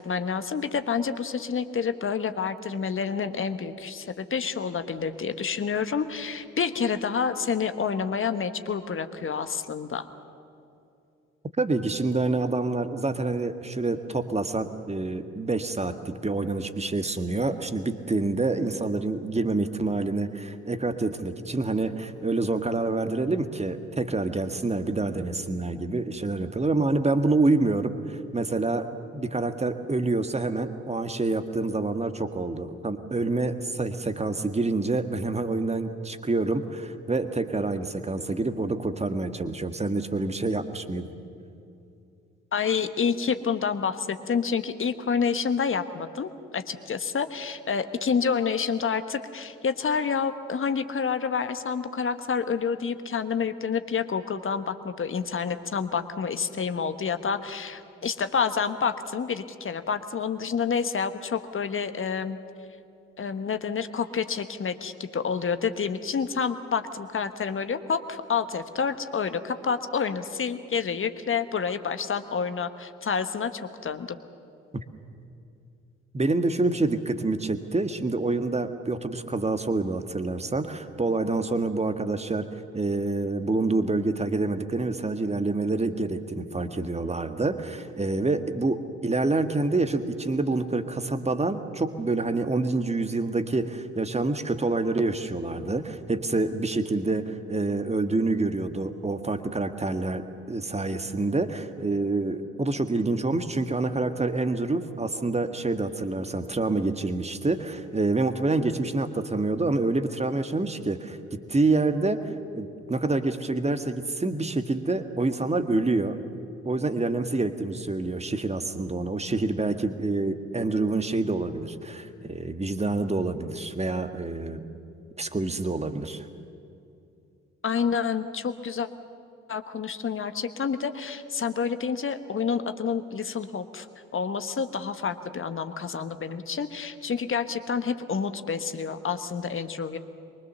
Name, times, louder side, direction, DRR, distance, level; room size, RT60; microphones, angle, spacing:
voice 1, 0.0-10.1 42.5-62.4 63.2-74.2 127.6-128.9 129.5-133.9 134.1-140.0, left 6 dB, 35° left, 10 dB, 1.4 m, -28 dB
voice 2, 11.6-28.9 29.1-41.1 74.7-74.8 76.1-116.2 116.6-124.6 125.2-126.3, right 3 dB, 20° right, 9 dB, 1.6 m, -27 dB
23.5 x 23.0 x 6.9 m, 2.6 s
figure-of-eight pair, 40°, 34 cm